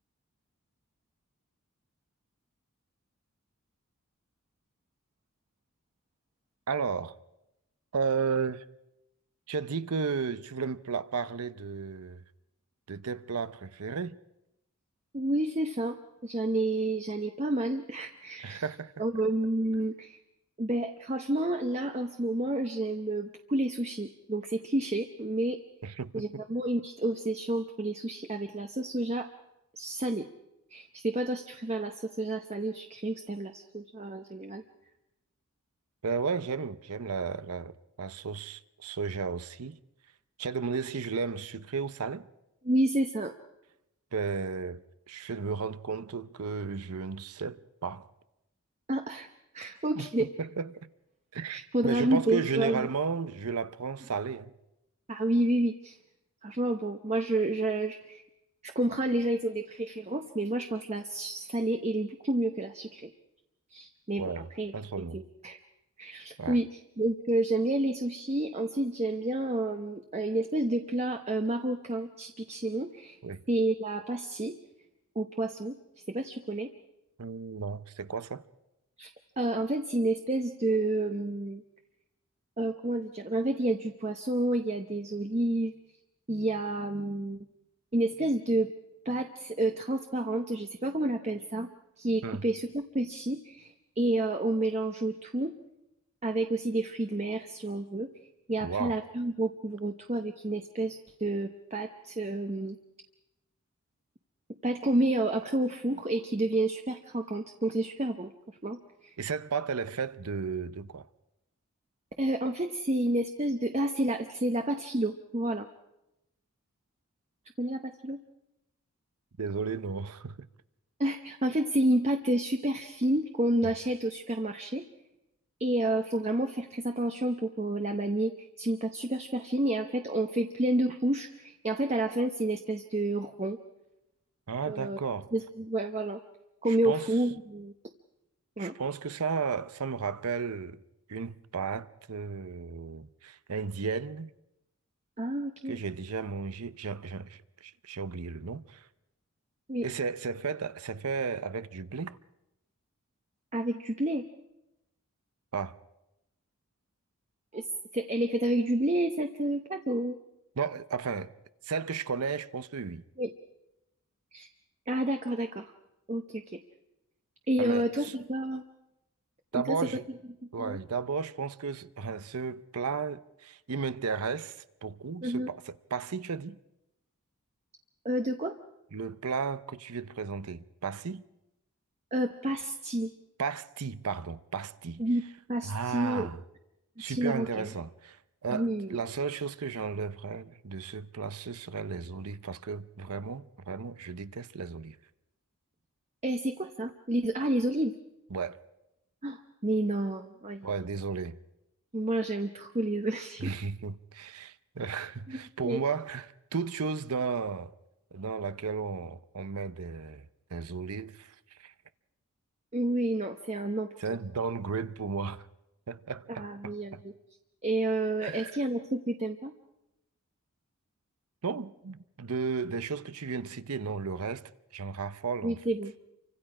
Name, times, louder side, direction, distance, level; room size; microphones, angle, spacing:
voice 1, 6.7-7.1 7.9-8.6 9.5-12.2 12.9-14.2 18.4-18.9 25.8-26.2 36.0-39.8 40.4-42.3 44.1-44.8 45.1-48.1 49.9-50.9 51.3-54.5 64.2-64.5 64.7-65.2 66.4-66.6 73.2-73.4 77.2-78.4 92.2-92.4 98.6-99.0 109.2-111.1 119.4-120.4 123.6-123.7 134.5-135.3 136.7-137.1 138.6-140.8 141.1-144.3 145.7-148.8 149.8-152.2 155.5-155.7 160.6-161.3 161.6-163.0 167.6-168.1 169.5-170.0 170.5-174.6 174.8-176.6 178.9-181.2 183.4-185.0 185.6-186.4 187.0-188.2 188.4-195.0 198.3-198.6 200.6-201.4 203.4-207.7 208.1-210.2 210.5-211.3 211.6-211.7 214.0-215.4 215.9-217.0 218.2-218.5 221.4-225.6, right 5 dB, 90° right, 0.7 m, -34 dB
voice 2, 15.1-16.0 16.2-18.6 19.0-20.2 20.6-25.6 26.1-29.3 29.8-30.3 30.7-34.6 42.6-43.3 48.9-49.3 49.5-50.3 51.5-52.9 55.1-56.0 56.4-58.2 58.6-63.1 63.7-64.7 65.1-65.6 66.0-73.2 73.5-74.5 75.2-75.8 76.1-76.7 79.0-79.1 79.4-81.6 82.6-85.7 86.3-87.4 87.9-88.7 89.0-91.7 92.0-95.6 96.2-98.1 98.5-102.8 104.6-108.3 108.6-109.1 112.2-115.7 117.6-118.2 121.0-124.8 125.6-128.3 128.6-133.6 134.7-135.0 135.3-136.2 136.6-137.7 138.6-138.7 145.2-145.8 149.7-149.9 153.5-154.2 157.5-157.6 157.9-160.2 163.2-163.3 164.3-164.5 164.9-165.7 166.1-166.6 167.5-168.6 169.5-169.8 170.6-170.8 175.2-175.5 178.0-178.6 182.1-183.1 185.0-185.2 185.5-186.3 187.0-187.7 188.5-189.0 196.2-197.9 199.2-200.7 201.9-203.6 205.3-205.4 205.6-205.8 212.7-214.2 216.3-217.1 217.6-219.5 225.4-225.9, right 1 dB, 30° right, 0.8 m, -30 dB
28.5 x 25.0 x 4.9 m
head